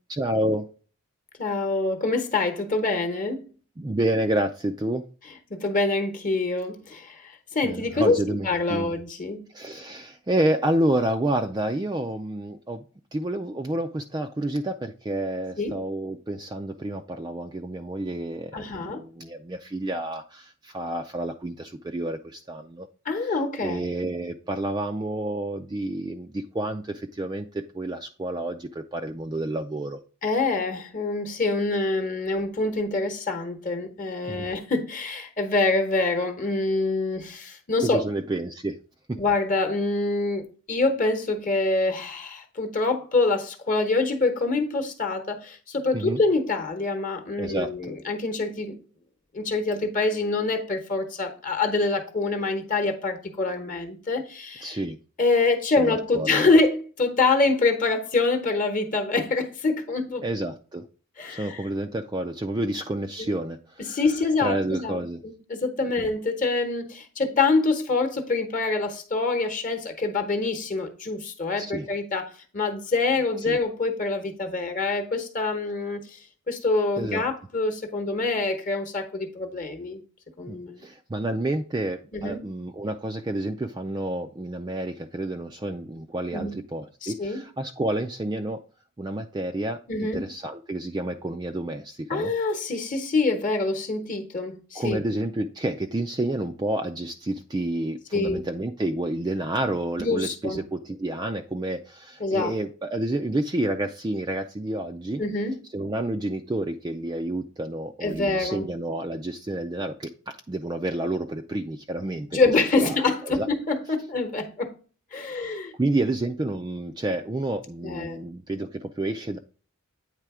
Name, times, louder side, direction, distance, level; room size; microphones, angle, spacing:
voice 1, 0.1-0.7 3.8-5.0 7.6-8.9 9.5-12.8 13.1-22.9 23.2-23.3 23.6-30.0 34.2-34.5 37.8-38.8 39.1-39.2 45.9-46.2 47.4-47.7 54.6-55.0 55.8-56.5 60.2-60.8 61.3-64.0 64.4-65.2 71.6-71.9 73.4-73.6 77.0-77.2 80.5-88.6 89.0-92.3 94.7-105.2 105.7-112.4 112.8-113.5 115.3-115.5 115.8-119.4, right 1 dB, 20° right, 0.3 m, -29 dB
voice 2, 1.4-3.4 5.5-8.2 8.4-9.5 15.6-15.8 18.5-19.0 23.0-23.8 30.2-38.0 39.1-48.8 49.3-54.8 55.2-60.2 61.2-61.6 63.2-63.3 63.8-72.2 72.5-76.2 76.5-80.0 80.4-80.9 82.1-82.4 86.3-86.5 87.0-87.4 89.9-90.2 92.1-95.0 98.1-98.4 100.0-100.6 102.2-102.5 105.2-105.6 108.0-108.7 112.3-114.7 115.1-115.7 117.8-118.2, left 3 dB, 35° left, 1.0 m, -25 dB
9.0 x 3.3 x 4.8 m
head